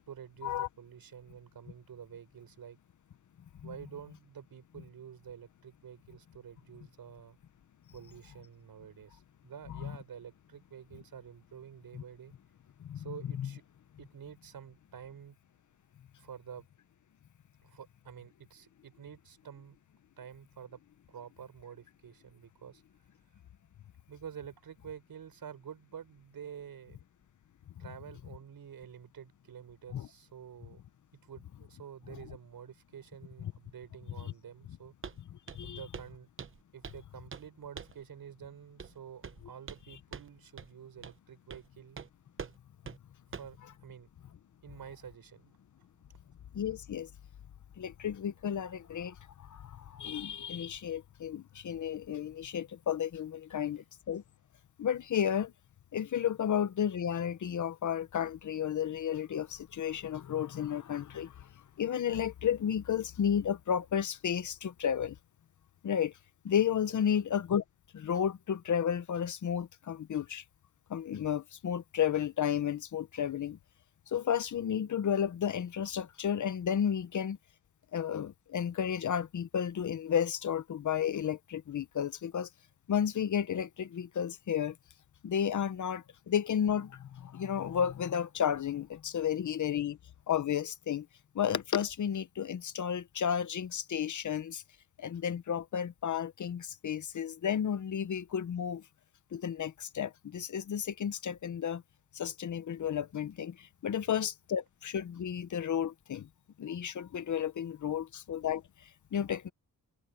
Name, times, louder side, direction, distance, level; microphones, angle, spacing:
voice 1, 0.0-2.8 3.6-7.4 7.9-12.3 13.0-13.6 14.0-15.4 16.2-16.7 17.6-19.8 20.2-20.8 21.1-22.8 24.1-27.0 27.8-30.8 31.1-34.9 35.6-36.3 36.7-42.0 43.3-44.1 44.6-45.6 53.5-53.6 66.9-67.0 89.2-89.3, right 8 dB, 70° right, 5.1 m, -49 dB
Walk footsteps, 35.0-35.2 35.5-35.7 35.9-36.1 36.4-37.0 37.3-37.5 37.8-38.0 38.8-39.0 39.2-39.8 40.1-40.3 40.6-40.7 41.0-41.2 41.5-41.7 42.0-42.1 42.4-42.6 42.9-43.0 43.3-43.6, right 6 dB, 35° right, 0.9 m, -44 dB
voice 2, 46.5-47.1 47.8-54.2 54.8-55.5 55.9-61.5 61.8-65.2 65.8-66.1 66.4-67.6 67.9-70.4 70.9-73.6 74.1-77.4 77.9-82.5 82.9-84.8 85.2-90.0 90.3-91.1 91.3-94.6 95.0-98.8 99.3-101.8 102.1-106.3 106.6-109.5, left 8 dB, 55° left, 0.8 m, -32 dB
wide cardioid pair, 175°, 36 cm